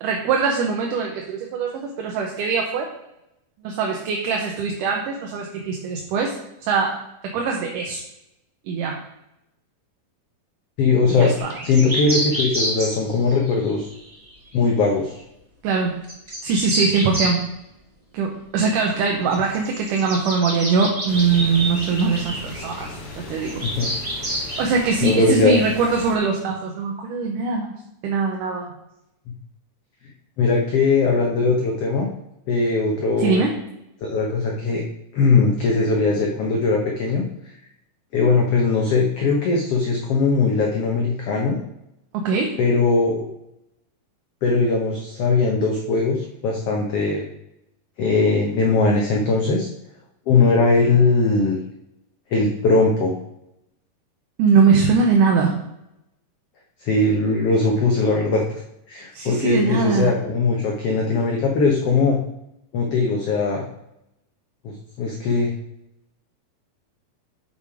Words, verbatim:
recuerdas el momento en el que estuviste con los brazos, pero no sabes qué día fue, no sabes qué clase estuviste antes, no sabes qué hiciste después. O sea, te acuerdas de eso y ya. Sí, o sea, siento que lo que tú dices, o sea, son como recuerdos muy vagos. Claro, sí, sí, sí, cien por ciento. Que, o sea, claro, que hay, habrá gente que tenga mejor memoria. Yo mmm, no soy una de esas personas, ya te digo. O sea que sí, no, ese es mi recuerdo sobre los tazos. No me acuerdo de nada más, de nada, de nada. Mira que, hablando de otro tema, eh, otro, ¿sí, dime? Otra cosa que, que se solía hacer cuando yo era pequeño, eh, bueno, pues no sé, creo que esto sí es como muy latinoamericano, Ok. pero, pero digamos, habían dos juegos bastante eh, de moda en ese entonces. Uno era el, el trompo. No me suena de nada. Sí, lo, lo supuse, la verdad. Sí, sí, de Porque eso se da nada. como mucho aquí en Latinoamérica, pero es como, como te digo, o sea, uf, es que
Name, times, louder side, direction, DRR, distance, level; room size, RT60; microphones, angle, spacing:
voice 1, 0.0-2.9 3.6-6.4 6.6-7.0 7.2-8.0 8.7-9.0 11.1-11.5 15.6-16.0 16.4-17.5 18.1-23.6 24.6-27.7 28.0-28.7 33.2-33.5 42.1-42.5 54.4-55.6 59.1-60.1, right 5 dB, 75° right, 1 dB, 2.3 m, -22 dB
voice 2, 10.8-11.4 11.6-13.9 14.5-15.2 23.6-23.9 25.0-25.6 30.4-32.1 32.5-33.4 34.0-34.8 35.1-37.5 38.1-41.6 42.6-43.2 44.4-47.2 48.0-49.7 50.3-51.6 52.3-53.1 56.8-58.4 58.9-62.2 62.7-63.7 64.6-65.5, left 3 dB, 80° left, 0 dB, 1.3 m, -20 dB
sound 1, 11.4-14.3 16.0-17.4 19.3-22.9 23.4-24.6, right 1 dB, 25° right, 0.9 m, -27 dB
sound 2, 21.1-26.2, left 3 dB, 65° left, 1.5 m, -37 dB
6.8 x 5.5 x 4.8 m, 0.84 s
omnidirectional pair, 4.0 m